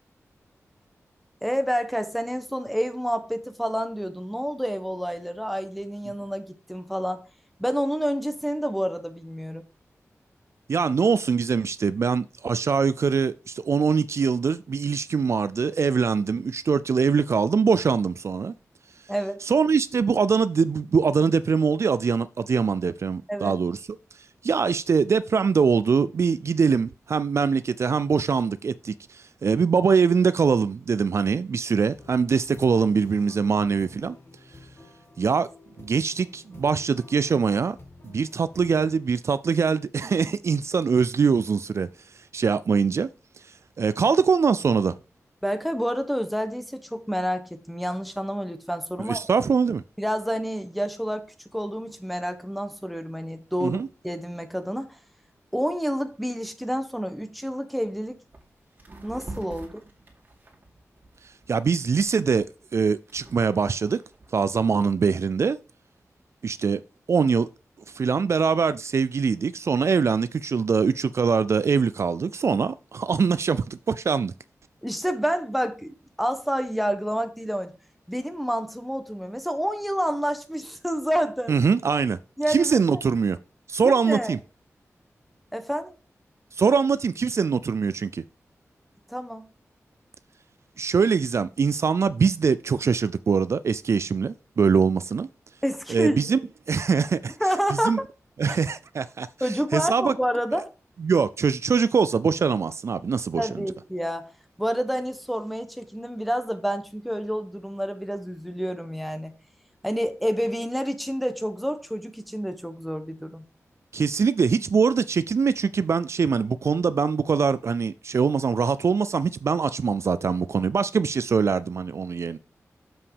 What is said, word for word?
E Berkay, sen en son ev muhabbeti falan diyordun. Ne oldu ev olayları? Ailenin yanına gittim falan. Ben onun öncesini de bu arada bilmiyorum. Ya ne olsun Gizem işte ben aşağı yukarı işte on on iki yıldır bir ilişkim vardı. Evlendim. üç dört yıl evli kaldım. Boşandım sonra. Evet, Sonra işte bu Adana de- bu Adana depremi oldu ya Adıyaman, Adıyaman depremi daha evet. doğrusu. Ya işte deprem de oldu. Bir gidelim hem memlekete hem boşandık ettik. Ee, bir baba evinde kalalım dedim hani bir süre. Hem destek olalım birbirimize manevi filan. Ya geçtik, başladık yaşamaya. Bir tatlı geldi, bir tatlı geldi. İnsan özlüyor uzun süre şey yapmayınca. E, kaldık ondan sonra da. Berkay, bu arada özel değilse çok merak ettim. Yanlış anlama lütfen sorumu. Estağfurullah değil mi? Biraz da hani yaş olarak küçük olduğum için merakımdan soruyorum, hani Hı doğru hı. bilgi edinmek adına. on yıllık bir ilişkiden sonra üç yıllık evlilik nasıl oldu? Ya biz lisede e, çıkmaya başladık. Daha zamanın behrinde. İşte on yıl filan beraberdik, sevgiliydik. Sonra evlendik. üç yılda, üç yıl kadar da evli kaldık. Sonra anlaşamadık, boşandık. İşte ben bak, asla yargılamak değil ama benim mantığıma oturmuyor. Mesela on yıl anlaşmışsın zaten. Hı hı, aynı. Yani Kimsenin oturmuyor. Sor değil anlatayım. mi? Efendim? Sor anlatayım. Kimsenin oturmuyor çünkü. Tamam. Şöyle Gizem, insanlar biz de çok şaşırdık bu arada eski eşimle böyle olmasını. Ee, Eski. bizim bizim Çocuk var mı hesaba bu arada? yok çocuk çocuk olsa boşanamazsın abi nasıl Tabii boşanacaksın? ki ya. Bu arada hani sormaya çekindim biraz da ben, çünkü öyle o durumlara biraz üzülüyorum yani. Hani ebeveynler için de çok zor, çocuk için de çok zor bir durum. Kesinlikle hiç bu arada çekinme çünkü ben şeyim hani bu konuda ben bu kadar hani şey olmasam rahat olmasam hiç ben açmam zaten bu konuyu. Başka bir şey söylerdim hani onun yerine.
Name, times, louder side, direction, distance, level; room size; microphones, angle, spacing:
voice 1, 1.4-7.3 7.6-9.7 19.1-19.4 23.3-23.6 45.4-49.2 50.0-55.0 55.5-58.2 59.0-59.8 74.8-77.7 78.1-81.5 82.4-82.8 83.8-84.3 85.5-85.9 89.1-89.5 95.6-96.5 97.4-98.0 98.4-98.6 99.4-100.7 103.4-104.3 104.6-109.3 109.8-113.5, equal, ahead, 1.1 m, -28 dB
voice 2, 10.7-18.5 19.4-23.8 24.4-34.2 35.2-35.5 35.8-37.8 38.0-41.9 42.3-43.1 43.8-45.0 49.1-49.8 53.6-53.9 61.5-62.5 62.7-64.0 64.3-65.6 66.4-66.8 67.1-67.5 67.9-74.3 81.5-82.2 82.5-83.4 83.7-84.4 86.5-88.2 90.8-95.3 95.9-96.4 96.7-97.4 97.8-98.0 98.4-100.1 101.0-103.7 113.9-122.4, right 5 dB, 60° right, 0.3 m, -23 dB
sound 1, 31.9-38.9, left 2 dB, 50° left, 4.9 m, -50 dB
sound 2, 58.3-58.5 58.8-61.5 62.0-64.5, right 2 dB, 35° right, 2.5 m, -44 dB
7.2 x 5.7 x 4.7 m
wide cardioid pair, 120°, 6 cm